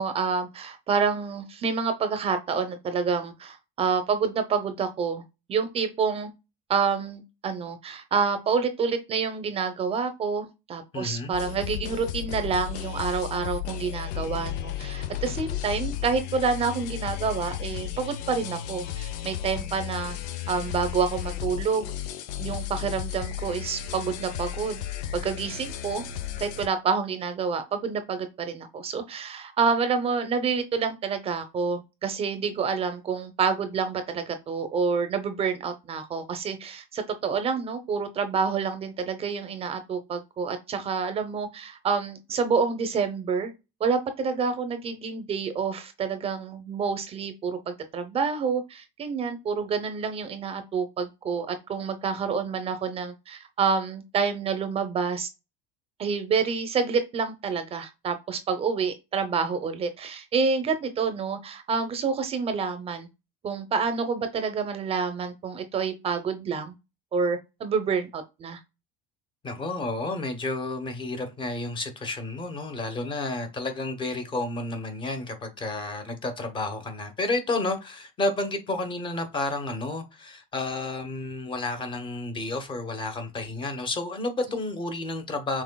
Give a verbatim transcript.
um, parang may mga pagkakataon na talagang, ah, pagod na pagod ako. Yung tipong, um, ano, ah, paulit-ulit na yung ginagawa ko, tapos Mhm. parang nagiging routine na lang yung araw-araw kong ginagawa 'no. At the same time, kahit wala na akong ginagawa, eh, pagod pa rin ako. May time pa na, um, bago ako matulog, yung pakiramdam ko is pagod na pagod. Pagkagising ko, kahit wala pa akong ginagawa, pagod na pagod pa rin ako. So, Um, alam mo, nalilito lang talaga ako kasi hindi ko alam kung pagod lang ba talaga 'to or nabu-burnout na ako. Kasi sa totoo lang 'no, puro trabaho lang din talaga yung inaatupag ko at tsaka alam mo, um, sa buong December, wala pa talaga ako nagiging day off. Talagang mostly puro pagtatrabaho, ganyan. Puro gano'n lang yung inaatupag ko at kung magkakaroon man ako ng, um, time na lumabas ay very saglit lang talaga, tapos pag-uwi trabaho ulit. Eh, ganito 'no, ah, gusto ko kasing malaman kung paano ko ba talaga malalaman kung ito ay pagod lang or nabu-burnout na? Naku, oo, medyo mahirap nga yung sitwasyon mo 'no, lalo na talagang very common naman 'yan kapagka nagtatrabaho ka na. Pero ito 'no, nabanggit mo kanina na parang ano, um, wala ka ng day off or wala kang pahinga 'no. So ano ba 'tong uri ng trabaho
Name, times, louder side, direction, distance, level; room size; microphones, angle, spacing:
voice 1, 0.0-5.2 5.5-6.3 6.7-20.2 20.5-21.9 22.4-24.8 25.1-26.0 26.4-43.5 43.8-55.3 56.0-63.1 63.4-66.7 67.1-68.6, right 5 dB, 30° right, 0.7 m, -28 dB
voice 2, 10.9-11.3 69.4-85.6, left 2 dB, 25° left, 1.0 m, -31 dB
sound 1, 11.3-26.7, left 11 dB, 85° left, 0.8 m, -34 dB
6.1 x 3.9 x 2.2 m
cardioid pair, 155°, 21 cm